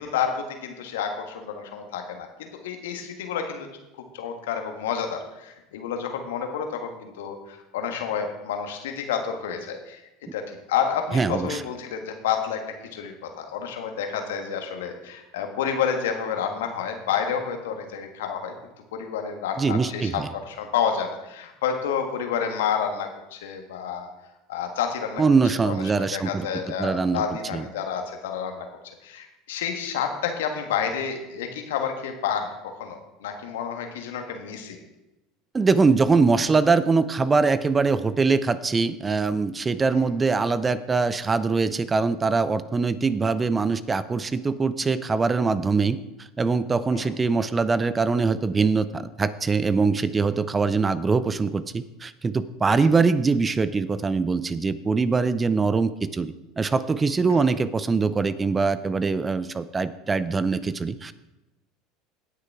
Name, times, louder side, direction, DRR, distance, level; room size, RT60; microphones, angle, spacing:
voice 1, 0.0-3.7 4.1-10.0 10.3-12.6 12.9-18.5 18.9-24.1 24.5-25.2 25.6-28.7 29.0-34.8 39.9-40.0 46.9-47.1 52.8-52.9 57.3-57.4, left 7 dB, 75° left, 5 dB, 1.5 m, -29 dB
voice 2, 11.1-11.6 19.6-20.3 25.2-26.5 26.8-27.2 27.5-27.6 35.5-61.1, right 4 dB, 25° right, 15 dB, 0.6 m, -23 dB
18.0 x 6.5 x 3.6 m, 0.97 s
hypercardioid pair, 75°, 0 cm